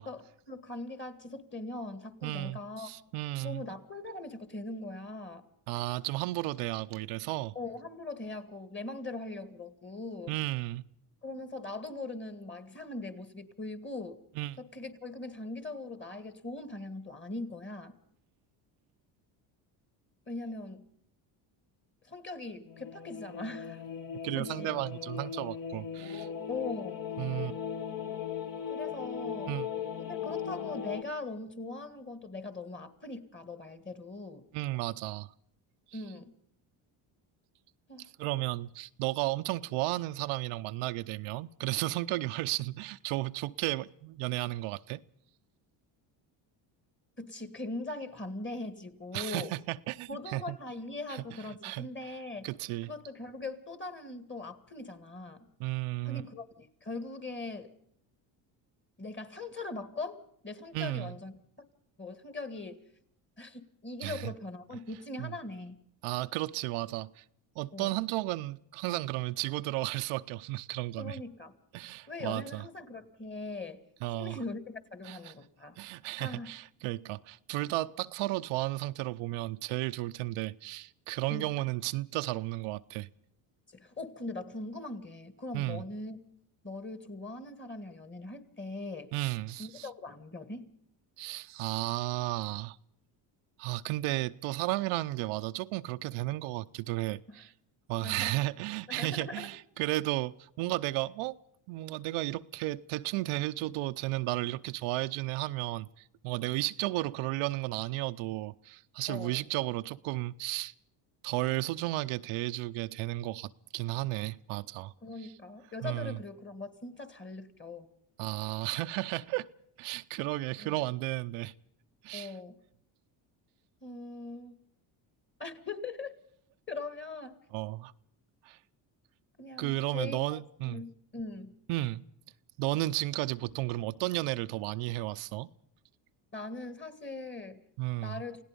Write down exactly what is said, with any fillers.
그래서 그 관계가 지속되면 자꾸 음, 내가 너무 음. 나쁜 사람이 자꾸 되는 거야. 아, 좀 함부로 대하고 이래서? 어, 함부로 대하고 내 맘대로 하려고 그러고. 음, 그러면서 나도 모르는 막 이상한 내 모습이 보이고. 음. 그래서 그게 결국엔 장기적으로 나에게 좋은 방향은 또 아닌 거야. 왜냐면 성격이 괴팍해지잖아. 그리고 상대방이 좀 상처받고. 어. 음, 그래서 근데 음, 그렇다고 내가 너무 좋아하는 건 또 내가 너무 아프니까 너 말대로. 음, 맞아. 음. 아, 그러면 너가 엄청 좋아하는 사람이랑 만나게 되면 그래서 성격이 훨씬 좋 좋게 연애하는 것 같아? 그치. 굉장히 관대해지고 모든 걸 다 이해하고 그러지. 근데 그치. 그것도 결국에 또 다른 또 아픔이잖아. 하긴 음, 그렇네. 결국에 내가 상처를 받건 내 성격이 음, 완전 뭐 성격이 이기적으로 변하건 둘 중에 음. 하나네. 아, 그렇지, 맞아. 어떤 어. 한쪽은 항상 그러면 지고 들어갈 수밖에 없는 그런 거네. 그러니까 왜 연애는 맞아. 항상 그렇게 심리적 어, 놀이가 작용하는 걸까? 아, 그러니까. 둘 다 딱 서로 좋아하는 상태로 보면 제일 좋을 텐데, 그런 그러니까. 경우는 진짜 잘 없는 것 같아. 어, 근데 나 궁금한 게, 그럼 음, 너는 너를 좋아하는 사람이랑 연애를 할 때 음. 이기적으로 안 변해? 아, 아, 근데 또 사람이라는 게 맞아. 조금 그렇게 되는 것 같기도 해. 막, 이게, 그래도 뭔가 내가, 어? 뭔가 내가 이렇게 대충 대해줘도 쟤는 나를 이렇게 좋아해주네 하면, 뭔가 내가 의식적으로 그러려는 건 아니어도, 사실 어, 무의식적으로 조금 덜 소중하게 대해주게 되는 것 같긴 하네. 맞아. 그러니까. 여자들은 음, 그리고 그런 거 진짜 잘 느껴. 아, 그러게, 그럼 안 어, 되는데. 어, 음, 그러면 어, 그냥 그러면 제일 너, 음, 음, 음, 음, 너는 지금까지 보통 그럼 어떤 연애를 더 많이 해왔어? 나는 사실 음. 나를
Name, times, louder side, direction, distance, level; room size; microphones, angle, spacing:
voice 1, 0.1-2.9 3.4-5.4 7.5-10.4 11.2-14.2 14.6-18.0 20.3-20.9 22.0-23.8 24.3-24.7 26.5-27.0 28.7-29.6 30.1-34.5 35.9-36.3 37.9-38.1 47.2-49.5 50.1-52.5 52.9-55.5 56.0-57.7 59.0-61.3 62.0-62.8 63.4-65.8 67.7-67.9 71.0-71.5 72.1-73.8 74.1-75.8 76.2-76.5 81.3-81.7 83.7-86.2 86.6-89.1 89.6-90.8 97.3-97.4 98.0-98.4 98.9-99.5 109.1-109.5 115.0-117.9 120.6-120.7 122.1-122.6 123.8-124.5 125.4-126.1 126.7-127.4 129.4-131.5 136.3-137.6 138.0-138.4, left 2 dB, 20° left, 2.2 m, -41 dB
voice 2, 2.2-3.6 5.7-7.5 10.3-10.8 14.4-14.6 24.2-26.3 27.2-27.6 29.5-29.7 34.5-35.3 38.2-45.0 49.1-50.6 51.1-51.2 51.6-51.9 52.4-52.9 55.6-56.2 60.7-61.1 64.0-64.3 65.2-65.3 66.0-67.2 67.6-71.2 71.7-72.6 74.0-74.4 75.0-75.3 75.8-83.1 85.5-85.8 89.1-89.9 91.2-92.8 93.6-97.5 97.9-101.4 101.7-105.9 106.2-110.7 111.2-114.9 115.8-116.2 118.2-119.5 119.8-121.5 122.0-122.3 127.5-127.9 128.5-128.6 129.6-130.8 131.7-132.0 132.6-135.5 137.8-138.2, right 18 dB, 75° right, 0.7 m, -33 dB
sound 1, 22.7-31.0, left 7 dB, 40° left, 1.4 m, -38 dB
28.5 x 17.0 x 5.3 m
supercardioid pair, 85°, 49 cm